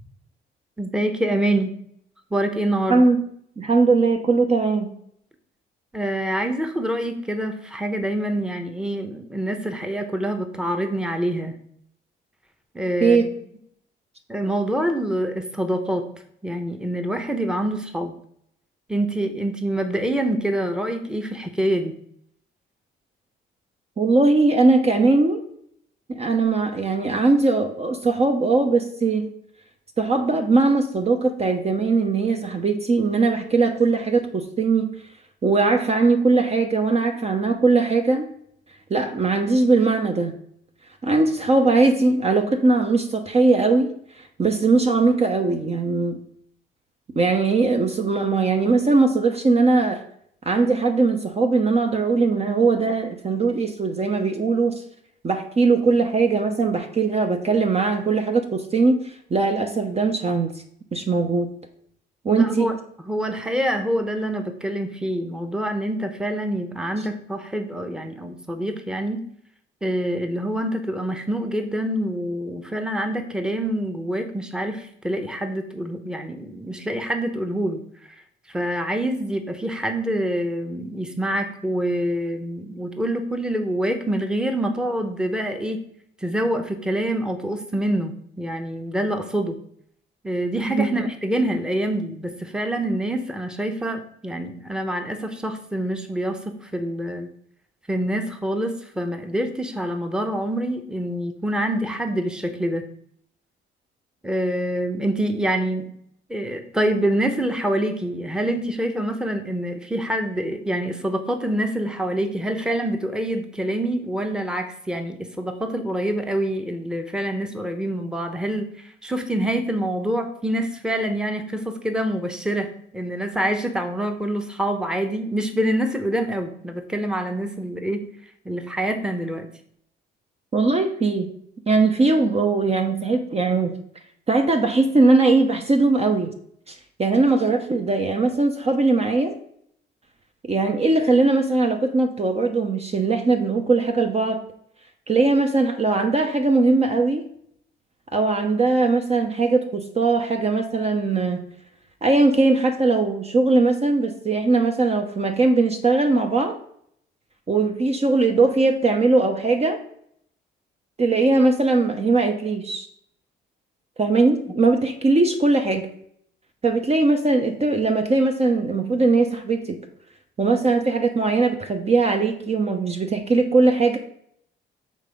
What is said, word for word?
ازيك يا اماني؟ اخبارك ايه النهارده؟ الحمد الحمد لله كله تمام. آه عايزه اخد رايك كده في حاجه دايما، يعني ايه، الناس الحقيقه كلها بتعارضني عليها. آه ايه. موضوع ال- الصداقات، يعني ان الواحد يبقى عنده صحاب. انتي انتي مبدئيا كده رايك ايه في الحكايه دي؟ والله انا كأناني، انا مع يعني عندي صحاب اه بس صحاب بقى بمعنى الصداقة بتاعت زمان، ان هي صاحبتي، ان انا بحكي لها كل حاجة تخصني وعارفة عني كل حاجة وانا عارفة عنها كل حاجة. لا، ما عنديش بالمعنى ده. عندي صحاب عادي، علاقتنا مش سطحية قوي بس مش عميقة قوي يعني. يعني هي مس- ما ما- يعني مثلا ما صادفش ان انا عندي حد من صحابي ان انا اقدر اقول ان هو ده صندوق الاسود زي ما بيقولوا. بحكي له كل حاجه، مثلا بحكي لها بتكلم معاها عن كل حاجه تخصني. لا للاسف ده مش عندي، مش موجود. لا، هو وانتي؟ هو الحقيقه هو ده اللي انا بتكلم فيه، موضوع ان انت فعلا يبقى عندك صاحب او يعني او صديق، يعني آه، اللي هو انت تبقى مخنوق جدا وفعلا عندك كلام جواك مش عارف تلاقي حد تقوله، يعني مش لاقي حد تقوله له. فعايز يبقى في حد يسمعك و... وتقول له كل اللي جواك من غير ما تقعد بقى ايه، تزوق في الكلام او تقص منه، يعني ده اللي اقصده. آه، دي حاجة احنا محتاجينها الأيام دي، بس فعلا الناس أنا شايفة، يعني أنا مع الأسف شخص مش بيثق في ال في الناس خالص، فما قدرتش على مدار عمري إن يكون عندي حد بالشكل ده. آه، انتي يعني، آه، طيب الناس اللي حواليكي، هل انتي شايفة مثلا إن في حد، يعني الصداقات الناس اللي حواليكي هل فعلا بتؤيد كلامي ولا العكس؟ يعني الصداقات القريبة قوي اللي فعلا الناس قريبين من بعض، هل شفتي نهاية الموضوع؟ في ناس فعلا يعني قصص كده مبشرة ان ناس عاشت عمرها كله صحاب عادي، مش بين الناس القدام قوي، انا بتكلم على الناس اللي ايه، اللي في حياتنا دلوقتي. والله في، يعني في وب- يعني ساعات يعني ساعتها بحس ان انا ايه بحسدهم قوي. يعني انا ما جربتش ده، يعني مثلا صحابي اللي معايا، يعني ايه اللي خلانا مثلا علاقتنا بتبقى برضه مش اللي احنا بنقول كل حاجة لبعض. تلاقيها مثلا لو عندها حاجة مهمة قوي، او عندها مثلا حاجة تخصها، حاجة مثلا ايا كان، حتى لو شغل مثلا، بس احنا مثلا لو في مكان بنشتغل مع بعض وفي شغل اضافي هي بتعمله او حاجة، تلاقيها مثلا هي ما قالتليش. فاهماني؟ ما بتحكيليش كل حاجة. فبتلاقي مثلا الت- لما تلاقي مثلا المفروض ان هي صاحبتك، ومثلا في حاجات معينة بتخبيها عليكي ومش بتحكي لك كل حاجة،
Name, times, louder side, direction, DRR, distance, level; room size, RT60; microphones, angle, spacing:
voice 1, 0.8-1.8 2.3-3.0 5.9-11.6 12.7-13.2 14.3-16.1 16.4-18.1 18.9-21.9 62.3-62.8 63.1-69.2 69.8-77.8 78.5-85.8 86.2-89.6 90.2-97.3 97.9-102.9 104.2-105.9 106.3-128.1 128.4-129.5, right 1 dB, 5° right, 5 dB, 0.9 m, -26 dB
voice 2, 2.9-3.3 3.6-4.9 13.0-13.2 24.0-25.4 26.1-29.3 30.0-34.9 35.4-38.3 38.9-40.4 41.0-43.9 44.4-46.2 47.2-50.0 50.4-54.8 55.2-59.0 59.3-60.5 60.9-61.5 62.2-62.7 90.7-91.1 130.5-131.3 131.7-133.8 134.3-136.3 136.7-139.3 140.5-144.4 145.1-147.2 148.1-151.4 152.0-156.6 157.5-159.8 161.0-162.9 164.0-165.9 166.6-169.8 170.4-174.0, right 3 dB, 30° right, 4 dB, 0.7 m, -20 dB
5.3 x 3.8 x 5.2 m, 0.67 s
cardioid pair, 90°, 20 cm